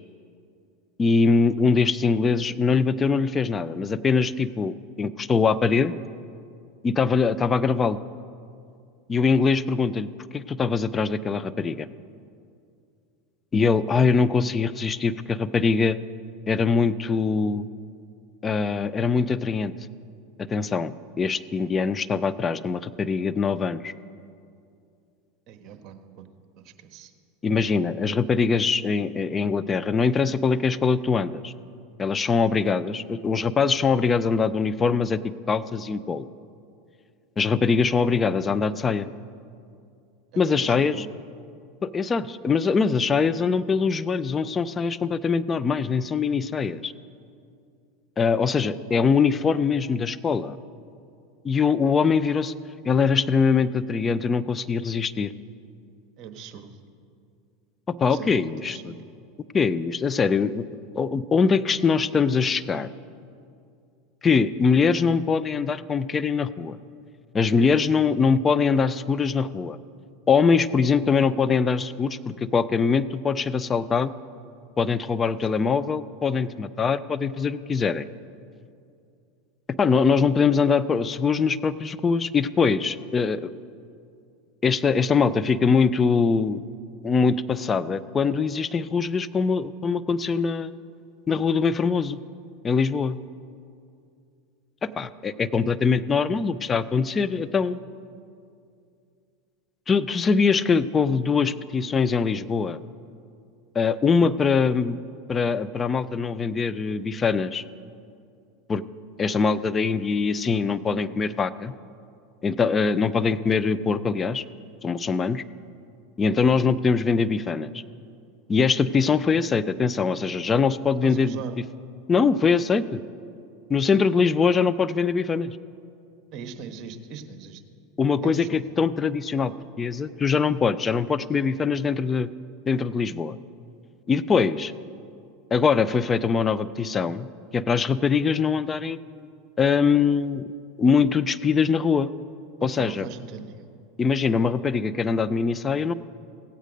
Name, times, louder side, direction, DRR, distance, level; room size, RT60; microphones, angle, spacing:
voice 1, 1.0-5.9 6.8-8.0 9.1-11.9 13.5-16.0 16.5-17.6 18.4-19.7 20.5-23.9 27.4-31.5 32.0-35.2 35.5-36.3 37.4-39.1 40.4-41.1 41.8-46.9 48.2-50.6 51.4-52.5 52.8-55.3 57.9-59.0 59.5-60.7 61.0-62.9 64.2-66.8 67.3-69.8 70.3-74.1 74.8-78.1 79.8-83.5 84.6-86.6 87.0-90.7 91.3-92.2 92.6-93.2 94.8-97.8 99.9-102.8 103.7-105.0 105.3-107.6 108.7-108.8 109.2-111.7 112.4-114.4 114.8-115.4 116.2-117.8 118.5-121.4 122.1-123.0 123.7-125.6 128.0-129.5 129.8-132.3 132.7-133.4 134.1-134.7 135.5-137.3 137.5-139.0 139.6-140.4 140.8-142.1 142.6-143.1 144.0-145.9, left 5 dB, 25° left, 15 dB, 0.4 m, -23 dB
voice 2, 25.5-26.3 26.9-27.1 40.3-41.1 56.2-56.7 58.1-59.0 75.2-75.3 121.0-121.6 126.3-127.6 128.2-128.6 142.6-143.7, right 6 dB, 45° right, 7 dB, 1.2 m, -39 dB
16.5 x 8.2 x 5.2 m, 2.4 s
hypercardioid pair, 95°, 0 cm